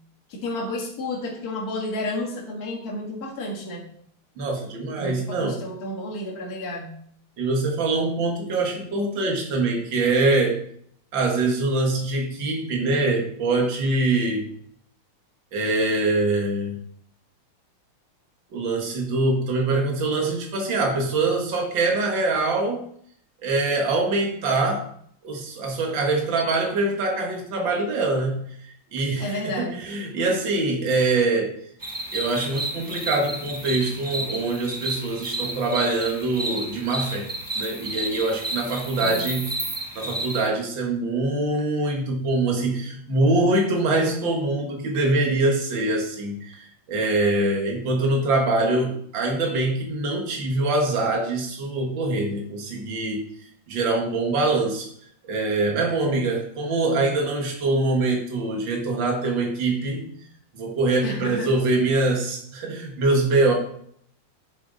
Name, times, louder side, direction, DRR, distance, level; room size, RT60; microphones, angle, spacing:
voice 1, 0.3-3.8 5.0-6.9 29.2-29.8 39.0-39.3 43.8-44.2 61.0-61.5, left 1 dB, 45° left, -1 dB, 2.3 m, -31 dB
voice 2, 4.4-5.6 7.4-10.6 11.1-14.5 15.5-16.8 18.5-22.9 23.4-24.9 25.2-28.5 28.9-31.5 32.1-37.3 37.6-39.5 40.0-53.2 53.7-54.9 55.2-60.1 60.5-63.5, right 2 dB, 60° right, 1 dB, 2.5 m, -24 dB
sound 1, 31.8-40.5, right 1 dB, 15° right, 0.8 m, -31 dB
9.2 x 7.4 x 4.1 m, 0.63 s
omnidirectional pair, 2.3 m